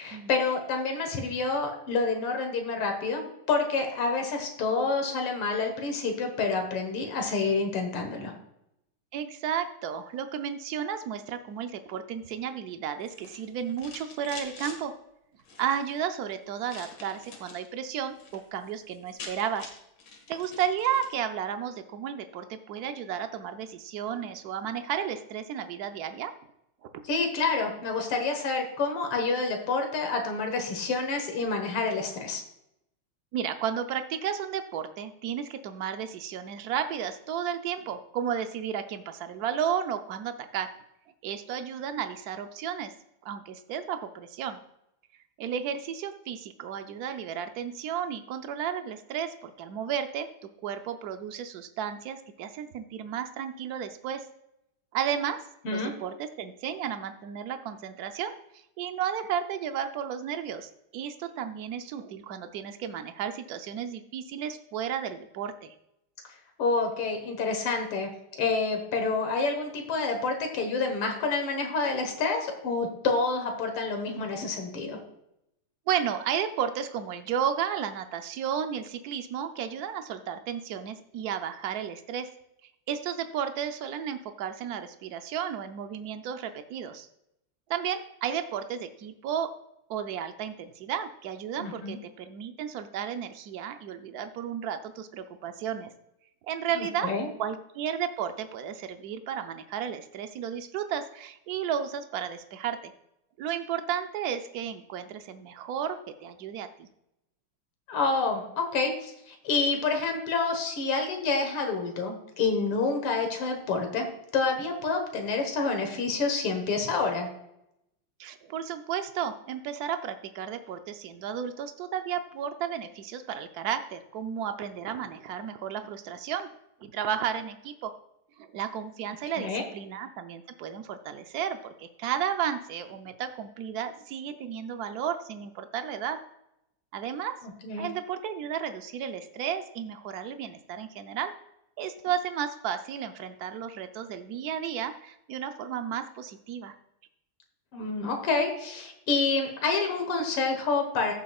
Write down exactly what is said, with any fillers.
Mm. Pero también me sirvió lo de no rendirme rápido, porque a veces todo sale mal al principio, pero aprendí a seguir intentándolo. Exacto. Lo que mencionas muestra cómo el deporte enseña habilidades que sirven mucho fuera del campo. Ayuda sobre todo a adaptarse cuando hay presión o cambios que no esperabas. ¿Te gustaría que habláramos de cómo el deporte puede ayudar a tomar decisiones o a manejar el estrés en la vida diaria? Sí, claro, me gustaría saber cómo ayuda el deporte a tomar decisiones y manejar el estrés. Mira, cuando practicas un deporte, tienes que tomar decisiones rápidas todo el tiempo, como decidir a quién pasar el balón o cuándo atacar. Esto ayuda a analizar opciones, aunque estés bajo presión. El ejercicio físico ayuda a liberar tensión y controlar el estrés porque al moverte, tu cuerpo produce sustancias que te hacen sentir más tranquilo después. Además, los ¿Mm? deportes te enseñan a mantener la concentración y no a dejarte llevar por los nervios. Esto también es útil cuando tienes que manejar situaciones difíciles fuera del deporte. Ok, interesante. Eh, pero ¿hay algún tipo de deporte que ayude más con el manejo del estrés o todos aportan lo mismo en ese sentido? Bueno, hay deportes como el yoga, la natación y el ciclismo que ayudan a soltar tensiones y a bajar el estrés. Estos deportes suelen enfocarse en la respiración o en movimientos repetidos. También hay deportes de equipo o de alta intensidad que ayudan porque Ujú. te permiten soltar energía y olvidar por un rato tus preocupaciones. En realidad, Ok. cualquier deporte puede servir para manejar el estrés si lo disfrutas y lo usas para despejarte. Lo importante es que encuentres el mejor que te ayude a ti. Oh, ok. Y por ejemplo, si alguien ya es adulto y nunca ha hecho deporte, ¿todavía puede obtener estos beneficios si empieza ahora? Por supuesto, empezar a practicar deportes siendo adultos todavía aporta beneficios para el carácter, como aprender a manejar mejor la frustración y trabajar en equipo. La confianza y la Ok. disciplina también se pueden fortalecer porque cada avance o meta cumplida sigue teniendo valor sin importar la edad. Además, Ok. el deporte ayuda a reducir el estrés y mejorar el bienestar en general. Esto hace más fácil enfrentar los retos del día a día de una forma más positiva. Mm, ok. ¿Y hay algún consejo para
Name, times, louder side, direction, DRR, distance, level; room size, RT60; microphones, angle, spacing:
voice 1, 0.0-8.3 27.0-32.4 55.6-55.9 66.6-68.1 68.4-75.0 91.6-92.0 96.8-97.3 107.9-114.1 114.3-117.3 129.4-129.6 137.4-137.9 147.7-151.1, left 4 dB, 80° left, 4 dB, 2.3 m, -28 dB
voice 2, 9.1-14.9 15.6-19.7 20.3-26.3 33.3-40.7 41.2-42.9 43.2-44.6 45.4-50.3 50.6-54.3 54.9-55.4 55.7-65.7 75.9-82.3 82.9-87.1 87.7-89.5 89.9-95.9 96.5-97.1 97.4-102.9 103.4-106.9 118.2-126.5 126.8-127.9 128.4-136.2 136.9-137.4 137.8-141.3 141.8-146.7, right 8 dB, 90° right, 8 dB, 0.8 m, -33 dB
sound 1, 13.0-14.8 15.4-15.9 16.7-17.7 18.0-18.4 18.7-18.8 19.0-21.2, left 4 dB, 65° left, 2.3 m, -45 dB
14.5 x 7.2 x 2.4 m, 0.83 s
omnidirectional pair, 2.4 m